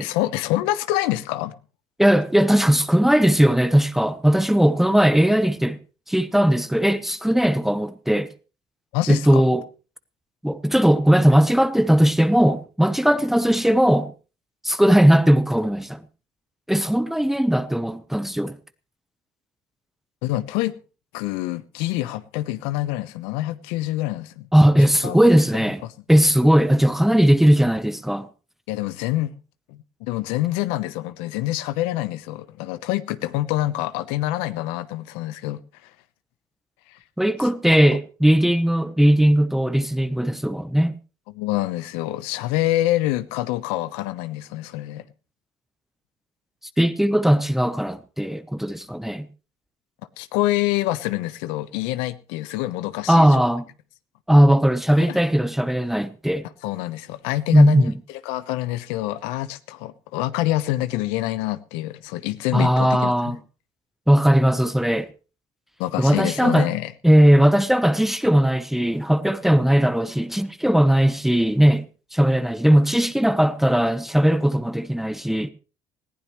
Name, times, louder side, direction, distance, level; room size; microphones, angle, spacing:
voice 1, 0.0-1.5 8.9-9.4 20.2-20.8 21.1-24.5 25.0-25.2 28.7-29.4 29.7-35.6 36.9-37.0 41.3-45.0 50.2-53.4 55.0-55.2 56.6-63.4 65.8-66.9, left 15 dB, 85° left, 0.9 m, -26 dB
voice 2, 2.0-5.8 6.1-8.3 9.1-9.6 10.4-14.1 14.6-16.0 16.7-18.5 24.5-25.8 26.1-28.3 37.2-40.9 46.8-49.3 53.1-53.6 54.3-56.5 57.5-57.9 62.5-63.4 64.1-65.1 66.0-66.7 67.0-71.8 72.1-75.5, equal, 5° right, 1.0 m, -18 dB
20.0 x 15.0 x 3.1 m
supercardioid pair, 80°, 9 cm